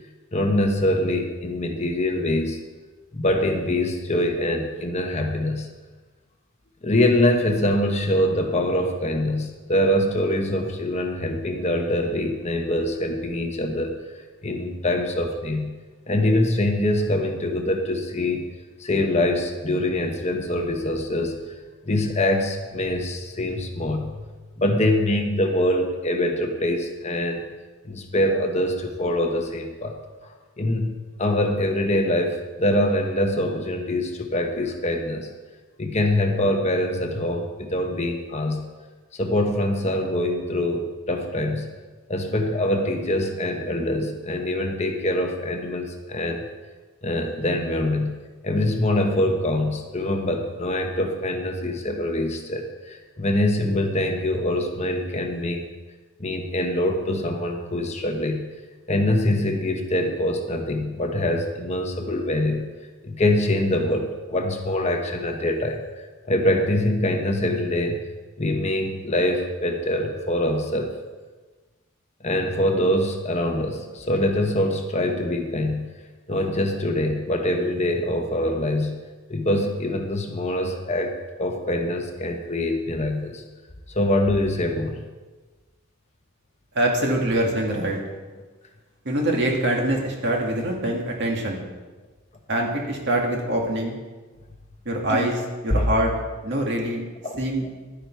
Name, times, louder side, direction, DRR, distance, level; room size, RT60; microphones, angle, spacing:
voice 1, 0.3-2.6 3.1-5.7 6.8-14.0 14.4-15.7 16.1-18.5 18.8-21.3 21.8-24.2 24.6-27.4 27.8-30.0 30.6-30.9 31.2-35.3 35.8-38.6 39.1-41.7 42.1-46.5 47.0-48.1 48.4-55.6 56.2-58.4 58.9-62.6 63.0-68.0 68.4-70.9 72.2-75.8 76.3-78.9 79.3-83.4 83.9-85.0 95.1-95.2 95.7-95.9 97.2-97.4, left 1 dB, 35° left, 3 dB, 1.1 m, -24 dB
voice 2, 86.7-88.0 89.0-91.6 92.5-94.0 94.9-95.4 95.6-96.1 96.4-97.0 97.4-97.6, right 1 dB, 55° right, 0 dB, 2.1 m, -24 dB
11.5 x 10.0 x 4.6 m, 1.3 s
head